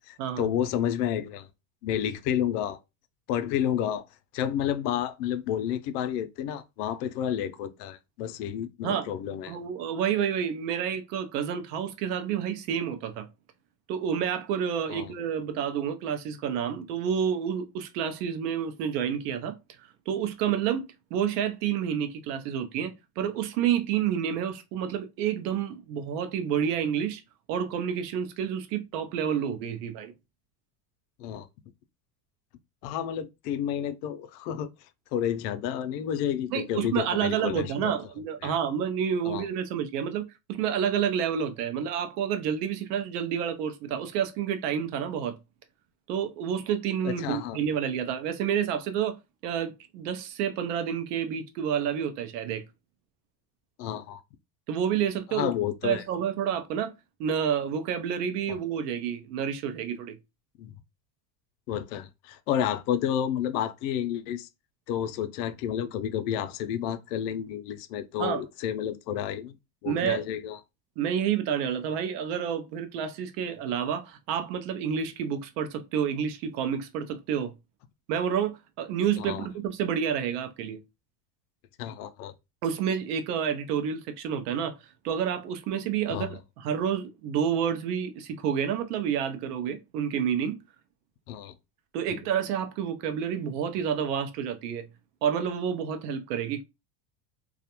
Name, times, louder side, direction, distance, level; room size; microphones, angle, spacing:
voice 1, 0.1-1.5 1.8-2.8 3.3-4.0 4.3-9.6 14.9-15.1 31.2-31.5 32.8-34.7 35.1-37.9 38.4-38.5 39.3-39.4 47.0-47.6 53.8-54.2 55.3-56.0 60.6-60.7 61.7-64.5 64.9-69.6 69.8-70.6 79.2-79.5 81.8-82.3 86.1-86.3 91.3-91.5 92.1-92.2, left 10 dB, 85° left, 0.6 m, -30 dB
voice 2, 9.5-13.3 13.9-19.5 20.1-27.2 27.5-30.1 36.5-45.3 46.1-49.2 49.4-52.6 54.7-55.5 55.8-56.9 57.2-60.1 68.2-68.4 69.8-70.2 71.0-77.5 78.1-80.8 82.6-84.8 85.0-90.6 91.9-94.8 95.2-96.6, right 8 dB, 80° right, 0.7 m, -29 dB
2.4 x 2.1 x 2.8 m
cardioid pair, 160°, 46 cm